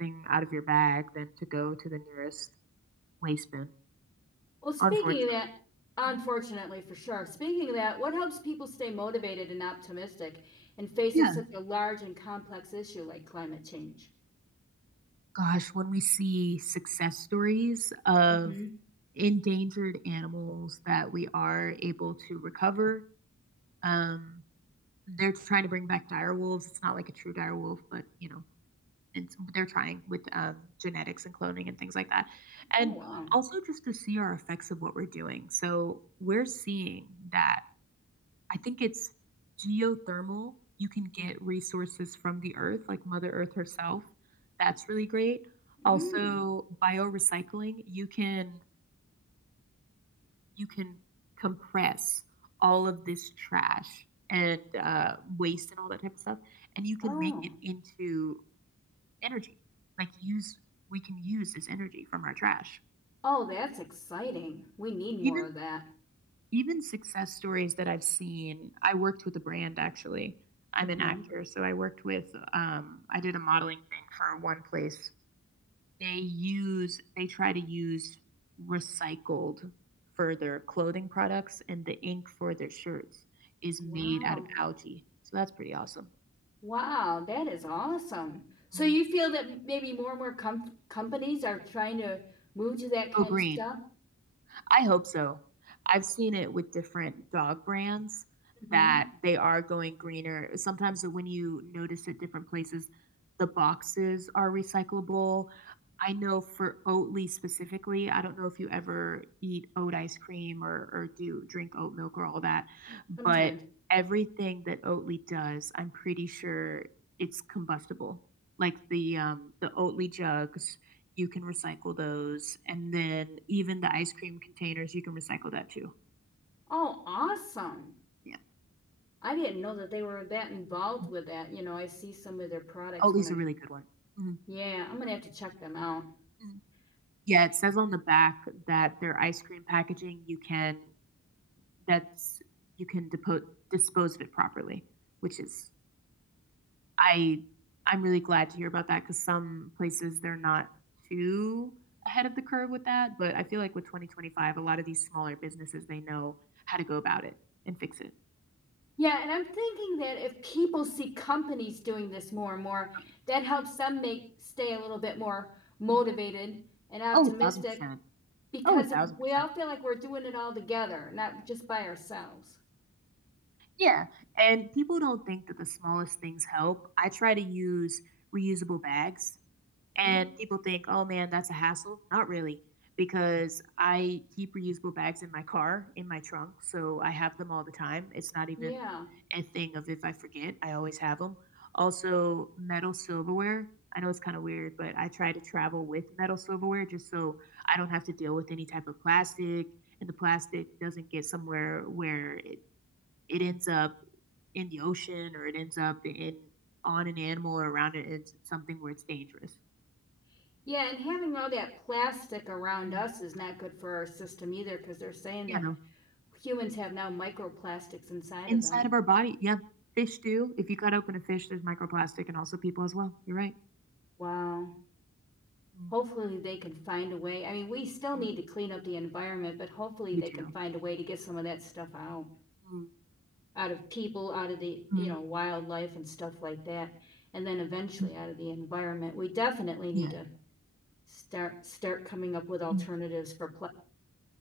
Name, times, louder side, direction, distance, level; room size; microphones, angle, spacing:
voice 1, 0.0-2.5 3.2-3.7 4.8-5.1 11.1-11.4 15.3-18.6 19.2-23.0 23.8-24.4 25.1-28.4 29.1-35.9 36.2-37.6 38.5-38.9 39.6-40.5 40.8-44.0 44.6-45.4 45.8-48.6 50.6-51.0 51.4-52.2 52.6-54.0 54.3-56.4 56.8-57.3 57.6-58.3 59.2-59.4 60.0-60.5 60.9-62.8 65.2-65.5 66.5-70.3 70.7-75.0 76.0-78.1 78.6-79.7 80.2-83.0 83.6-85.0 85.3-86.1 88.7-88.9 91.0-91.1 93.1-93.6 94.5-95.4 95.7-98.1 98.7-102.8 103.4-105.7 106.0-113.5 113.9-116.8 117.2-118.2 118.6-120.7 121.2-125.9 128.3-128.4 131.0-131.1 133.0-133.8 134.2-134.4 136.4-136.6 137.3-140.9 141.9-142.0 142.9-143.4 143.7-144.8 145.2-145.5 147.0-147.4 147.9-150.7 151.1-151.7 152.0-156.3 156.7-157.3 157.7-158.1 167.1-168.0 168.6-169.1 173.8-174.1 174.4-178.0 178.3-179.2 180.0-182.6 183.0-188.8 189.3-193.7 193.9-199.6 200.0-202.6 203.3-203.9 204.5-206.4 206.8-208.2 208.5-209.3 212.9-213.0 215.5-215.8 218.5-219.6 220.0-223.5 225.8-225.9 228.2-228.3 230.1-230.5 232.7-232.9 234.9-235.2 238.0-238.1 239.9-240.2 242.7-242.9, right 4 dB, 40° right, 0.8 m, -31 dB
voice 2, 4.6-5.5 6.0-11.3 11.5-14.1 18.3-18.7 32.8-33.3 41.2-41.3 45.8-46.4 57.0-57.5 63.2-65.8 70.8-71.2 83.8-84.5 86.6-88.4 88.7-90.6 90.9-92.2 92.5-93.8 98.7-99.0 113.2-113.6 126.7-127.9 129.2-133.4 134.5-136.0 159.0-164.2 164.6-166.6 166.9-167.8 168.5-168.9 169.2-172.4 180.0-180.2 188.6-189.1 210.7-215.6 216.4-218.9 224.2-224.7 225.9-232.2 233.5-240.3 241.1-243.7, left 2 dB, 15° left, 5.1 m, -35 dB
30.0 x 11.0 x 4.2 m
head